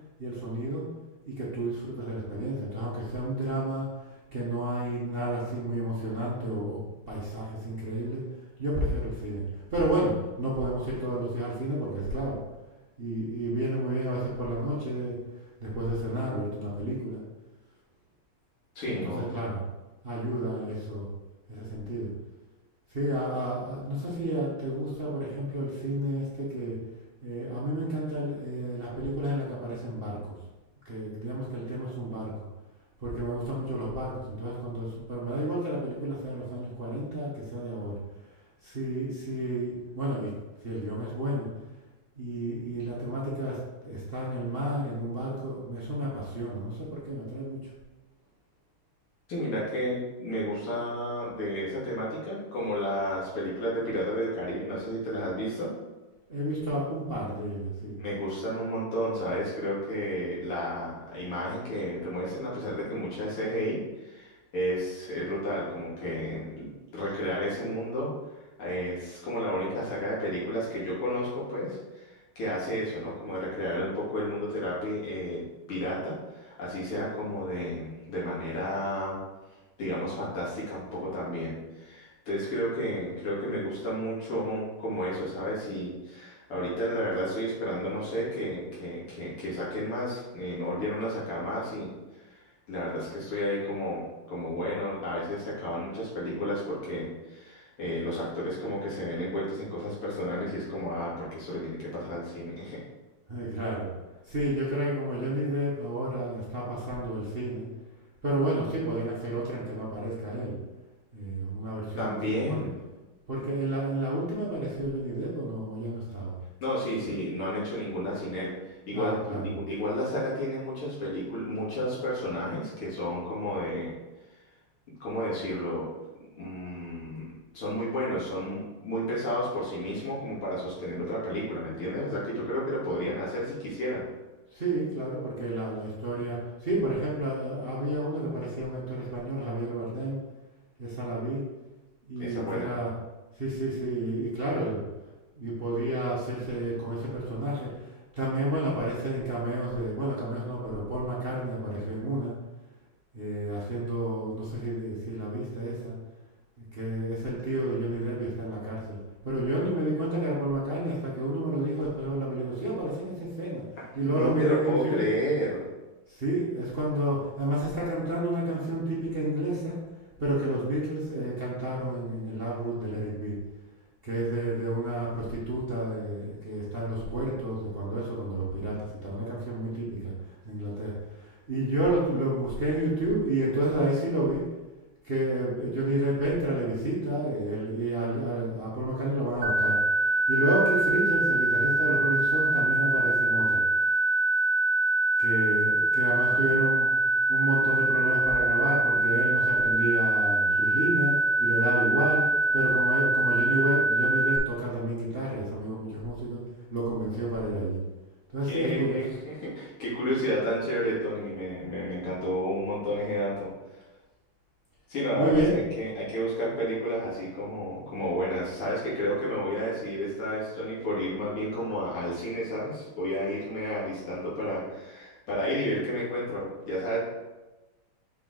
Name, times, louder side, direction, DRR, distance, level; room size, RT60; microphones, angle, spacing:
voice 1, 0.2-0.9 1.3-6.8 7.1-8.2 8.6-9.4 9.7-12.4 13.0-15.2 15.6-17.2 18.9-19.6 20.0-21.1 21.5-22.1 22.9-26.8 27.2-30.4 30.8-32.3 33.0-38.0 38.6-40.3 40.6-41.5 42.1-47.7 56.3-58.0 103.3-103.9 104.2-107.7 108.2-110.6 111.1-112.6 113.3-116.4 118.9-119.5 134.5-140.2 140.8-141.5 142.0-142.9 143.3-144.9 145.4-152.3 153.1-156.0 156.6-159.0 159.2-165.1 166.1-169.8 170.2-173.4 174.0-184.5 185.0-194.0 195.2-196.9 197.3-206.4 206.7-207.8 208.3-209.0 215.1-215.6, right 1 dB, 35° right, -6 dB, 1.0 m, -31 dB
voice 2, 18.8-19.3 49.3-55.7 58.0-75.4 75.7-79.2 79.8-102.8 112.0-112.8 116.6-123.9 125.0-125.9 126.4-127.3 127.5-134.1 142.2-142.7 164.0-165.7 208.4-209.1 209.4-213.8 214.9-227.0, equal, 85° left, -7 dB, 3.0 m, -32 dB
sound 1, 189.4-204.4, right 2 dB, 85° right, 0.6 m, -24 dB
5.6 x 4.5 x 3.9 m, 1.1 s
omnidirectional pair, 2.4 m